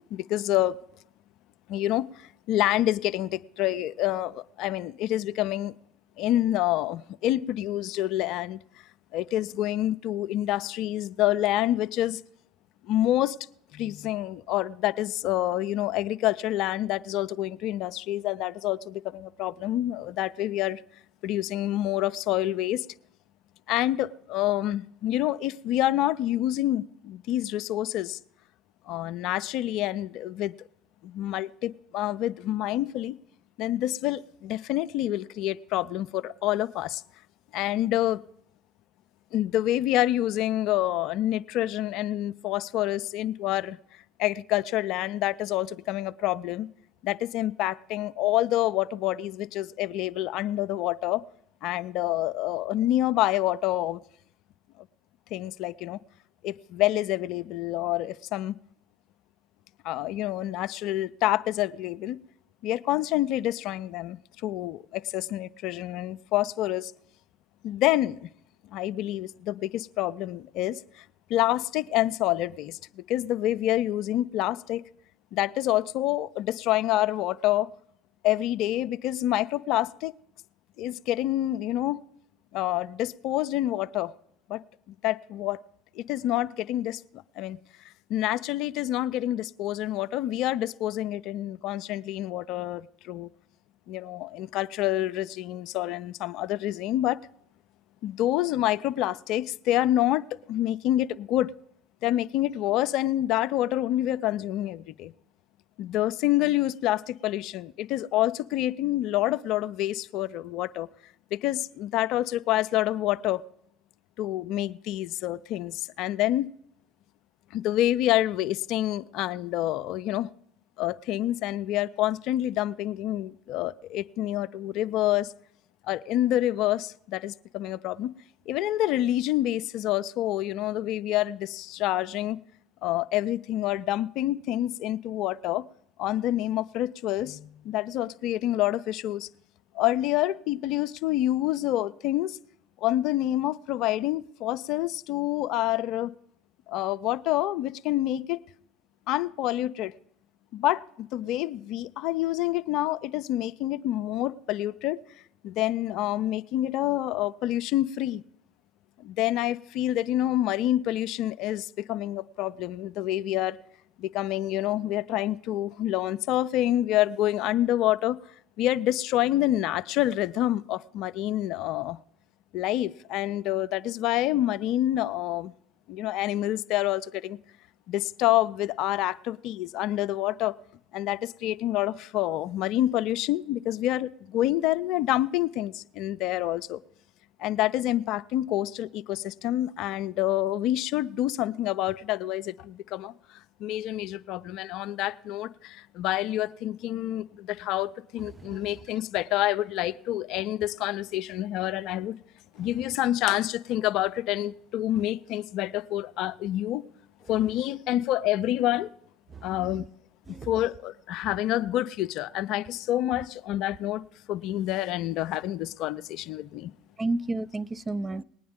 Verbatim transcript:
because uh, you know land is getting decay, uh, I mean it is becoming in uh, ill produced land. It is going to industries. The land which is most producing, or that is uh, you know agricultural land, that is also going to industries, and that is also becoming a problem. Uh, that way we are producing more of soil waste. And um, you know if we are not using these resources uh, naturally and with multi uh, with mindfully, then this will definitely will create problem for all of us. And uh, the way we are using uh, nitrogen and phosphorus into our agricultural land, that is also becoming a problem. That is impacting all the water bodies which is available under the water, and uh, uh, nearby water things, like you know if well is available, or if some uh, you know natural tap is available, we are constantly destroying them through excess nitrogen and phosphorus. Then I believe the biggest problem is plastic and solid waste, because the way we are using plastic, that is also destroying our water every day, because microplastics is getting you know uh, disposed in water. But that what it is not getting dis I mean naturally it is not getting disposed in water. We are disposing it in constantly in water through you know in cultural regimes or in some other regime. But those microplastics, they are not making it good, they're making it worse, and that water only we are consuming every day. The single use plastic pollution, it is also creating lot of lot of waste for water, because that also requires a lot of water to make these uh, things. And then the way we are wasting and uh, you know uh, things, and we are constantly dumping uh, it near to rivers or in the rivers, that is becoming a problem. Even in the religion basis also, you know the way we are discharging uh, everything or dumping things into water on the name of rituals, that is also creating a lot of issues. Earlier people used to use uh, things on the name of providing fossils to our uh, water, which can make it unpolluted. But the way we are using it now, it is making it more polluted than uh, making it a, a pollution free. Then I feel that you know marine pollution is becoming a problem. The way we are becoming, you know we are trying to learn surfing, we are going underwater, we are destroying the natural rhythm of marine uh, life. And uh, that is why marine uh, you know animals, they are also getting disturbed with our activities under the water. And that is creating a lot of uh, marine pollution, because we are going there and we are dumping things in there also, and that is impacting coastal ecosystem. And uh, we should do something about it, otherwise it will become a major major problem. And on that note, while you are thinking that how to think make things better, I would like to end this conversation here, and I would give you some chance to think about it and to make things better for uh, you, for me, and for everyone, um, for having a good future. And thank you so much on that note for being there and uh, having this conversation with me. Thank you. Thank you so much.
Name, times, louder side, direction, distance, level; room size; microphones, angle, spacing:
voice 1, 0.1-0.8 1.7-5.7 6.2-8.6 9.1-12.2 12.9-13.4 13.7-20.8 21.2-22.9 23.7-28.2 28.9-30.6 31.0-33.2 33.6-37.0 37.5-38.2 39.3-46.7 47.0-51.2 51.6-54.0 55.3-56.0 56.4-58.6 59.8-62.2 62.6-66.9 67.6-68.3 68.7-71.0 71.3-72.8 73.1-74.8 75.3-77.7 78.2-80.1 80.8-82.0 82.5-84.1 84.5-84.6 85.0-85.6 86.0-87.0 87.4-87.6 88.1-93.3 93.9-97.2 98.0-100.2 100.5-101.5 102.0-105.1 105.8-110.9 111.3-113.4 114.2-116.5 117.5-120.3 120.8-125.3 125.9-128.1 128.5-132.4 132.8-135.6 136.0-139.3 139.7-142.4 142.8-146.1 146.7-148.4 149.1-149.9 150.5-155.0 155.4-158.2 159.0-163.6 164.0-168.2 168.6-172.0 172.5-175.5 175.9-177.4 177.9-180.5 180.9-186.8 187.4-202.2 202.6-206.8 207.3-208.9 209.4-209.9 210.3-214.0 214.3-216.7, left 14 dB, 65° left, 0.4 m, -27 dB
voice 2, 209.3-209.7 210.3-210.5 217.0-218.2, right 2 dB, 25° right, 0.5 m, -32 dB
20.0 x 9.4 x 3.6 m
hypercardioid pair, 70°, 0 cm